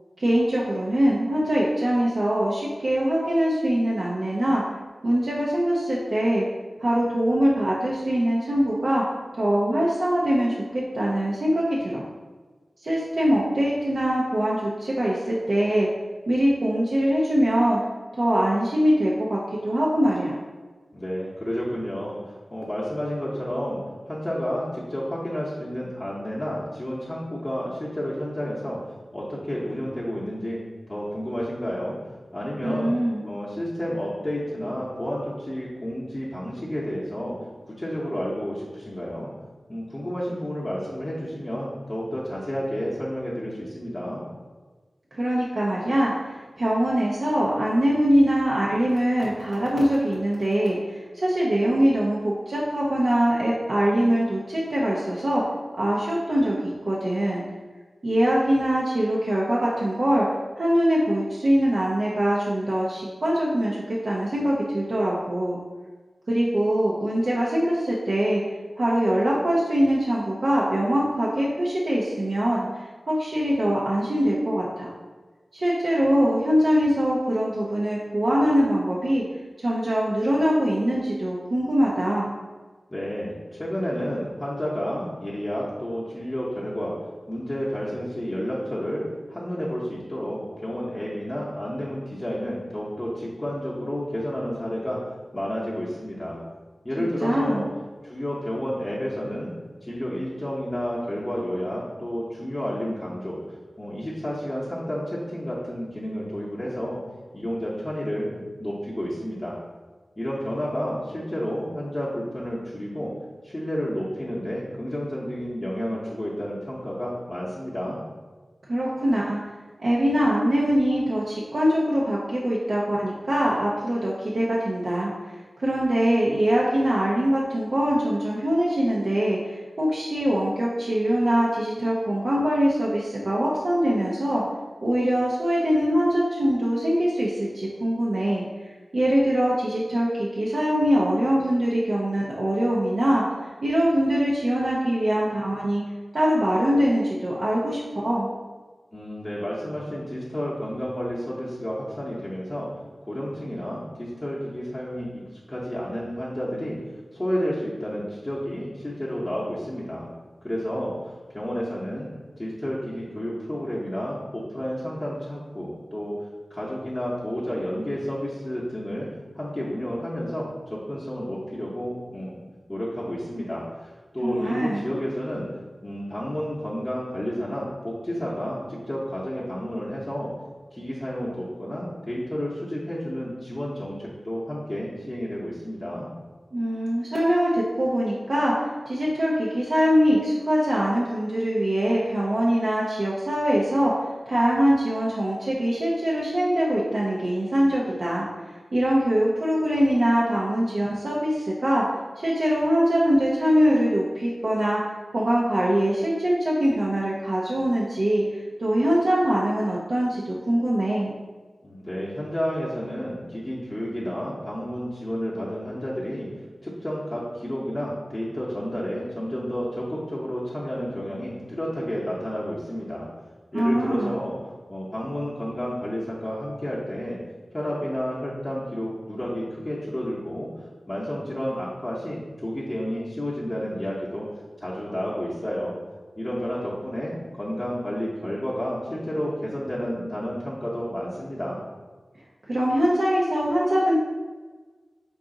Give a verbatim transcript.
개인적으로는 환자 입장에서 쉽게 확인할 수 있는 안내나 문제가 생겼을 때 바로 도움을 받을 수 있는 창구가 더 활성화되면 좋겠다는 생각이 들어. 시스템 업데이트나 보안 조치가 있을 때 미리 공지를 해주면 더 안심이 될 것 같기도 하고 말이야. 네, 그러셨군요. 어, 말씀하신 것처럼 환자가 직접 확인할 수 있는 안내나 지원 창구가 실제로 현장에서 어떻게 운영되고 있는지 더 궁금하신가요? 아니면 음. 어, 시스템 업데이트나 보안 조치 공지 방식에 대해서 구체적으로 알고 싶으신가요? 음, 궁금하신 부분을 말씀을 해주시면 더욱더 자세하게 설명해 드릴 수 있습니다. 그러니까 말이야, 병원에서 안내문이나 알림을 받아본 적이 있는데, 사실 내용이 너무 복잡하거나 앱 알림을 놓칠 때가 있어서 아쉬웠던 적이 있거든. 예약이나 진료 결과 같은 걸 한눈에 볼 수 있는 안내가 좀 더 직관적이면 좋겠다는 생각이 들더라고. 그리고 문제가 생겼을 때 바로 연락할 수 있는 창구가 명확하게 표시돼 있으면 확실히 더 안심될 것 같아. 실제로 현장에서 그런 부분을 보완하는 방법이 점점 늘어나고 있는지도 궁금하다. 네, 최근에는 환자가 예약 또 진료 결과, 문제 발생 시 연락처를 한눈에 볼 수 있도록 병원 앱이나 안내문 디자인을 더욱더 직관적으로 개선하는 사례가 많아지고 있습니다. 예를 진짜? 들어서 주요 병원 앱에서는 진료 일정이나 결과 요약, 또 중요 알림 강조, 어, 이십사 시간 상담 채팅 같은 기능을 도입을 해서 이용자 편의를 높이고 있습니다. 이런 변화가 실제로 환자 불편을 줄이고 신뢰를 높이는데 긍정적인 영향을 주고 있다는 평가가 많습니다. 그렇구나. 앱이나 안내문이 더 직관적으로 바뀌고 있다고 하니까 앞으로 더 기대가 된다. 그런데 예약이나 알림 같은 건 점점 편해지는데 혹시 원격 진료나 디지털 건강관리 서비스가 확산되면서 오히려 소외되는 환자층도 생길 수 있을지 궁금해. 예를 들어 디지털 기기 사용이 어려운 분들이 겪는 어려움이나 이런 분들을 지원하기 위한 방안이 따로 마련되는지도 알고 싶어. 음, 네, 말씀하신 디지털 건강관리 서비스가 확산이 되면서 고령층이나 디지털 기기 사용이 익숙하지 않은 환자들이 소외될 수 있다는 지적이 실제로 나오고 있습니다. 그래서 병원에서는 디지털 기기 교육 프로그램이나 오프라인 상담 창구, 또 가족이나 보호자 연계 서비스 등을 함께 운영을 하면서 접근성을 높이려고 음, 노력하고 있습니다. 또 일부 정말. 지역에서는 음, 방문 건강 관리사나 복지사가 직접 가정에 방문을 해서 기기 사용을 돕거나 데이터를 수집해 주는 지원 정책도 함께 시행이 되고 있습니다. 음, 설명을 듣고 보니까 디지털 기기 사용이 익숙하지 않은 분들을 위해 병원이나 지역 사회에서 다양한 지원 정책이 실제로 시행되고 있다는 게 인상적이다. 이런 교육 프로그램이나 방문 지원 서비스가 실제로 환자분들 참여율을 높이거나 건강 관리에 실질적인 변화를 가져오는지 또 현장 반응은 어떤지도 궁금해. 음, 네, 현장에서는 기기 교육이나 방문 지원을 받은 환자들이 특정 각 기록이나 데이터 전달에 점점 더 적극적으로 참여하는 경향이 뚜렷하게 나타나고 있습니다. 예를 아. 들어서 어, 방문 건강 관리사가 함께할 때 혈압이나 혈당 기록 누락이 크게 줄어들고 만성 질환 악화 시 조기 대응이 쉬워진다는 이야기도 자주 나오고 있어요. 이런 변화 덕분에 건강 관리 결과가 실제로 개선되는다는 평가도 많습니다. 그럼 현장에서 환자분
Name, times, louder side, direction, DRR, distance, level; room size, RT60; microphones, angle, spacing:
voice 1, 0.2-4.6 5.0-6.4 6.8-9.0 9.4-12.0 12.8-15.9 16.3-17.8 18.2-20.3 32.6-33.3 45.1-55.4 55.8-57.4 58.0-60.3 60.6-65.6 66.3-68.4 68.8-74.9 75.5-79.2 79.6-82.4 97.0-97.7 118.7-119.4 119.8-125.1 125.6-134.4 134.8-138.4 138.9-143.2 143.6-145.8 146.1-148.3 174.2-174.9 186.5-198.3 198.7-201.9 202.2-204.8 205.1-211.1 223.5-224.2 242.5-243.9, equal, 65° right, -6 dB, 0.5 m, -23 dB
voice 2, 20.9-23.8 24.0-28.8 29.1-32.0 32.3-32.9 33.3-37.3 37.8-39.3 39.7-44.3 82.9-86.9 87.3-95.0 95.3-96.4 96.8-97.7 98.0-99.5 99.8-103.4 103.8-107.0 107.3-109.5 110.2-113.1 113.4-118.0 148.9-152.7 153.0-155.2 155.5-156.8 157.1-160.1 160.4-160.9 161.3-162.1 162.4-166.2 166.5-169.1 169.3-172.3 172.7-175.4 175.8-180.3 180.7-186.1 211.6-216.3 216.6-223.1 223.5-224.3 224.7-227.2 227.5-230.5 230.9-234.3 234.6-235.7 236.2-241.6, equal, 25° left, -8 dB, 0.7 m, -31 dB
3.8 x 2.4 x 3.7 m, 1.3 s
wide cardioid pair, 65°, 0 cm